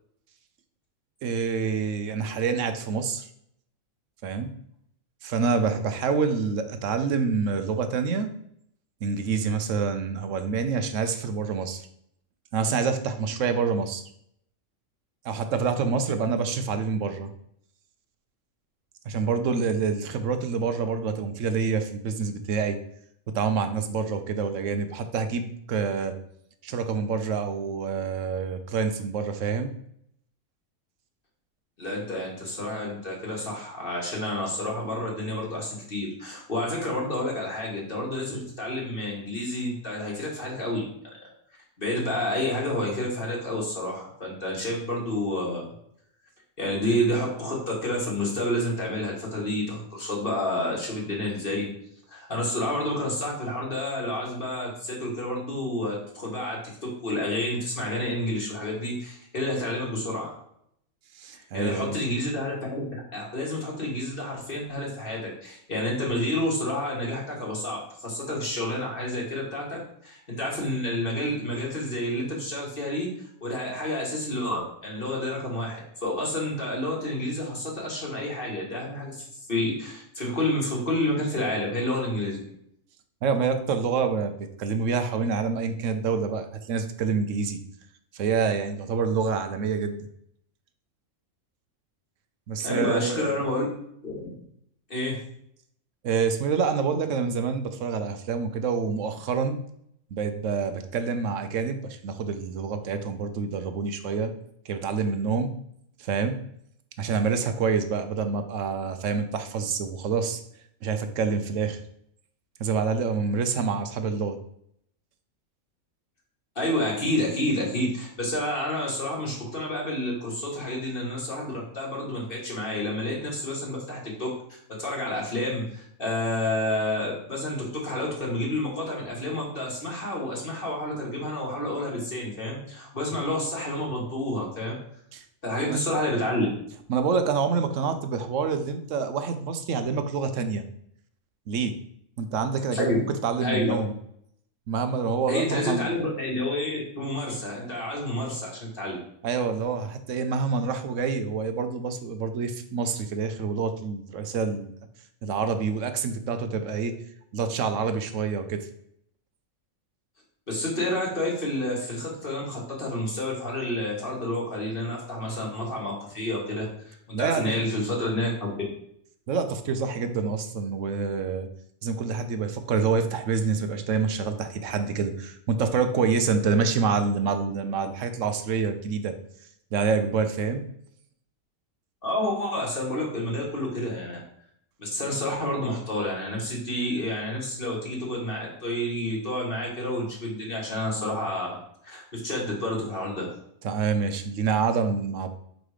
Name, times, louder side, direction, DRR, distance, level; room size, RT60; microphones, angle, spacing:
voice 1, 1.2-3.3 4.2-4.5 5.2-8.3 9.0-11.9 12.5-14.0 15.2-17.3 19.1-22.8 23.3-26.2 26.6-29.7 61.2-62.0 83.2-87.6 88.1-90.1 92.5-93.3 96.0-99.6 100.1-104.3 104.7-105.5 106.0-106.4 107.0-110.4 110.8-111.8 112.6-114.4 135.1-135.2 135.7-135.8 136.9-140.6 141.5-141.8 142.2-143.9 144.7-145.9 149.2-154.7 155.2-156.9 157.3-158.7 167.1-167.6 169.3-171.5 171.8-179.1 179.7-180.6 193.6-195.3, right 5 dB, 65° right, 8 dB, 1.0 m, -27 dB
voice 2, 31.8-41.2 41.8-45.6 46.6-51.7 52.1-60.3 61.5-82.4 92.6-93.6 94.0-94.3 94.9-95.2 116.5-134.8 135.4-136.5 142.7-143.0 143.4-143.7 145.3-149.0 160.5-168.7 182.0-184.2 184.8-191.5 191.8-193.3, left 1 dB, 40° left, -3 dB, 1.8 m, -29 dB
5.2 x 4.0 x 4.9 m, 0.69 s
omnidirectional pair, 1.5 m